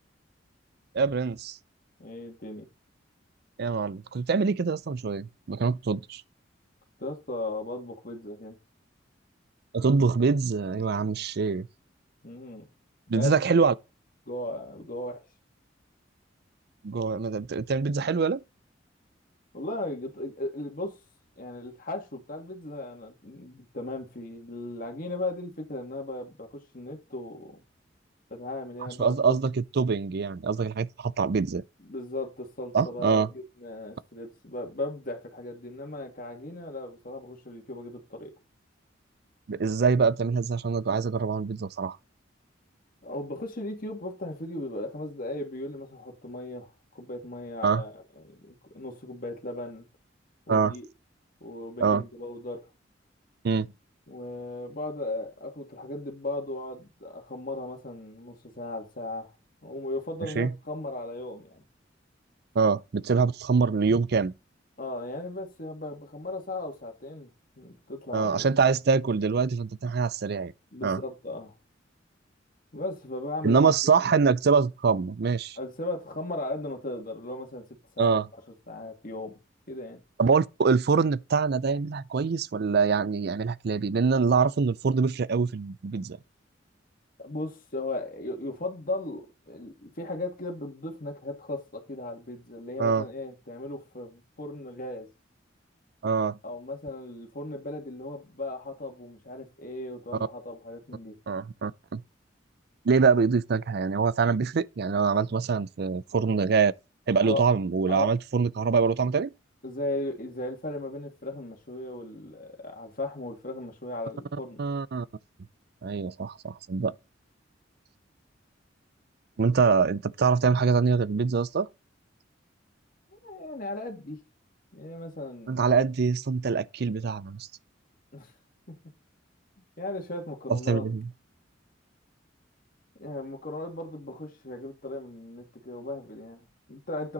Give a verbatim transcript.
يا برنس. ايه الدنيا. يا معلم، كنت بتعمل ايه كده اصلا؟ شويه ما كانت بتردش. كنت يا اسطى بطبخ بيتزا كده. تطبخ بيتزا؟ ايوه يا عم الشيف. امم عارف. بيتزتك حلوه على جوه جوه وحش. جوه. ما بت- بتعمل بيتزا حلوه؟ لا. والله جط- اللي بص يعني الحشو بتاع البيتزا انا تمام فيه. العجينه بقى دي الفكره ان انا ب- بخش النت وبتعامل يعني عشان قصد- بعمل. قصدك التوبينج، يعني قصدك الحاجات اللي بتتحط على البيتزا. بالظبط الصلصه صح، بقى اه. جبنه ستريبس ب- ببدع في الحاجات دي، انما كعجينه لا بصراحه بخش اليوتيوب اجيب الطريقه. ازاي بقى بتعملها ازاي؟ عشان انا عايز اجرب اعمل بيتزا بصراحه. او بخش اليوتيوب بفتح الفيديو بيبقى خمس دقايق بيقول لي مثلا حط ميه، كوبايه ميه اه، على نص كوبايه لبن اه، ودقيق اه. وبيكنج باودر، امم. وبقعد اخلط الحاجات دي ببعض واقعد اخمرها مثلا نص ساعه لساعه، ويفضل انها ماشي. تتخمر على يوم يعني. اه، بتسيبها بتتخمر ليوم كامل؟ اه يعني بس ب- بخمرها ساعه او ساعتين اه، بتطلع. عشان انت عايز تاكل دلوقتي فانت بتعمل حاجه على السريع يعني. اه. بالظبط اه. بس فبعمل انما الحاجات الصح دي. انك تسيبها تتخمر. ماشي. اسيبها تتخمر على قد ما تقدر، اللي هو مثلا ست ساعات اه. عشر ساعات يوم كده يعني. طب هو الف- الفرن بتاعنا ده يعملها كويس ولا يعني يعملها كلابي؟ لان انا اللي اعرفه ان الفرن بيفرق قوي في البيتزا. بص هو ي- يفضل ال- في حاجات كده بتضيف نكهات خاصة كده على البيتزا، اللي هي مثلا اه، ايه تعمله في فرن غاز، اه، او مثلا الفرن البلدي اللي هو بقى حطب ومش عارف ايه وتوابل اه، حطب وحاجات من دي. اه، اه. ليه بقى بيضيف نكهة؟ يعني هو فعلا بيفرق؟ يعني لو عملته مثلا في فرن غاز هيبقى له اه طعم، ولو اه. عملته في فرن كهرباء يبقى له طعم تاني؟ زي زي الفرق ما بين الفراخ المشوية وال... على الفحم والفراخ المشوية على الفرن. آه. ايوه، صح، صح، صدق. وانت انت بتعرف تعمل حاجة تانية غير البيتزا يا اسطى؟ يعني على قدي يعني انت مثلا. على قد ايه اصلا؟ انت الاكيل بتاعنا يا اسطى. يعني شوية بتعرف تعمل مكرونات. ايه؟ يعني المكرونات برضو بخش اجيب الطريقة من النت كده وبهبل يعني. انت انت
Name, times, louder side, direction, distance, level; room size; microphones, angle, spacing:
voice 1, 0.9-1.6 3.6-6.2 9.7-11.7 13.1-13.7 16.8-18.4 28.8-31.6 32.7-33.3 39.5-42.0 47.6-47.8 50.5-50.7 51.8-52.0 53.4-53.7 60.4-60.5 62.5-64.3 68.1-70.5 70.8-71.0 73.4-75.6 78.0-78.3 80.2-86.2 92.8-93.0 96.0-96.4 101.3-102.0 102.8-106.7 107.1-109.3 114.3-115.1 115.8-116.9 119.4-121.7 125.5-127.5 130.5-131.1, right 5 dB, 60° right, 0.5 m, -24 dB
voice 2, 2.0-2.7 7.0-8.6 12.2-12.7 13.1-13.3 14.3-15.2 19.5-21.0 21.4-27.6 28.3-29.4 31.8-38.3 43.0-46.7 46.9-49.9 50.5-50.9 51.4-52.7 54.1-59.3 59.6-61.6 64.8-67.3 67.6-68.5 70.7-71.6 72.7-73.7 74.0-74.1 75.6-77.7 78.0-78.2 78.7-79.4 79.7-80.0 87.2-95.1 96.4-101.2 107.1-107.4 107.9-108.1 109.6-114.6 119.6-119.7 123.1-124.2 124.7-125.7 128.1-128.3 128.7-128.8 129.8-130.9 133.0-137.1, left 2 dB, 50° left, 2.1 m, -36 dB
9.5 x 5.8 x 3.9 m
head